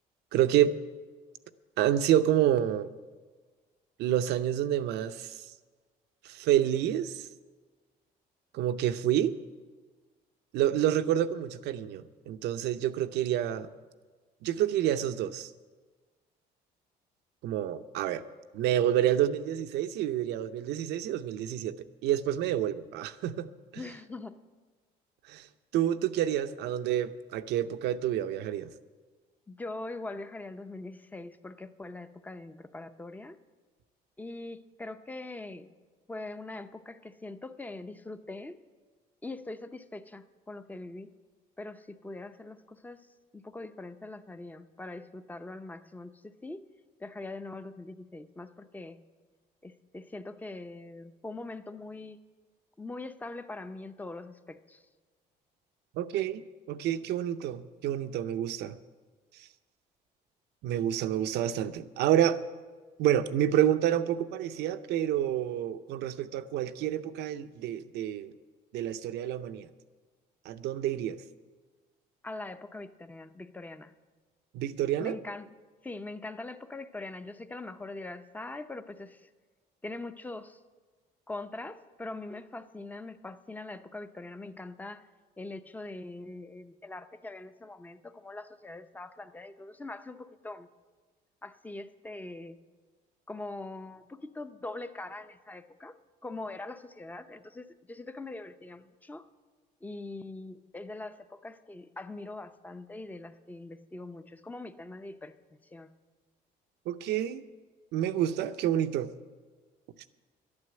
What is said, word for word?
Creo que han sido como los años donde más feliz como que fui. Lo- los recuerdo con mucho cariño. Entonces yo creo que iría, yo creo que iría a esos dos. Como, a ver, me devolvería al dos mil dieciséis y viviría dos mil dieciséis y dos mil diecisiete. Y después me devuelvo. Ah. ¿Tú, tú qué harías? ¿A dónde, a qué época de tu vida viajarías? Yo igual viajaría en dos mil dieciséis porque fue la época de mi preparatoria y creo que fue una época que siento que disfruté y estoy satisfecha con lo que viví, pero si pudiera hacer las cosas un poco diferentes las haría para disfrutarlo al máximo. Entonces sí, viajaría de nuevo al dos mil dieciséis, más porque este, siento que fue un momento muy, muy estable para mí en todos los aspectos. Ok, ok, qué bonito, qué bonito, me gusta. Me gusta, me gusta bastante. Ahora, bueno, mi pregunta era un poco parecida, pero con respecto a cualquier época del- de, de, de la historia de la humanidad, ¿a dónde irías? A la época victoriana, victoriana. Me ¿Victoriana? encanta, sí, me encanta la época victoriana. Yo sé que a lo mejor dirás, ay, pero pues es, tiene muchos contras, pero a mí me fascina, me fascina la época victoriana. Me encanta el hecho de el arte que había en ese momento, cómo la sociedad estaba planteada. Incluso se me hace un poquito así, este, como un poquito doble cara en esa época, como era la sociedad. Entonces, yo siento que me divertiría mucho y es de las épocas que admiro bastante y de las que investigo mucho. Es como mi tema de hipertensión. Ok, me gusta, qué bonito.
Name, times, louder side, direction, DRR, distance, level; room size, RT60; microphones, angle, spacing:
voice 1, 0.3-0.7 1.8-2.9 4.0-5.5 6.2-7.3 8.5-9.3 10.5-13.7 14.4-15.5 17.4-18.2 18.5-21.8 22.0-23.5 25.3-25.5 25.7-28.7 55.9-56.4 56.7-58.8 60.6-62.4 63.0-68.3 68.7-69.7 70.5-71.2 74.5-75.2 106.9-107.5 107.9-109.1, right 11 dB, 80° right, 11 dB, 0.7 m, -28 dB
voice 2, 23.8-24.4 29.5-33.4 34.2-35.7 36.1-38.6 39.2-41.1 41.6-43.1 43.3-46.7 47.0-49.0 49.6-52.2 52.8-54.8 72.2-73.9 75.0-75.5 75.8-79.3 79.8-80.6 81.3-85.1 85.4-90.7 91.4-92.6 93.3-96.0 96.2-99.2 99.8-105.3 105.7-105.9, left 2 dB, 10° left, 11 dB, 0.6 m, -42 dB
11.5 x 9.7 x 7.7 m, 1.4 s
cardioid pair, 110°, 17 cm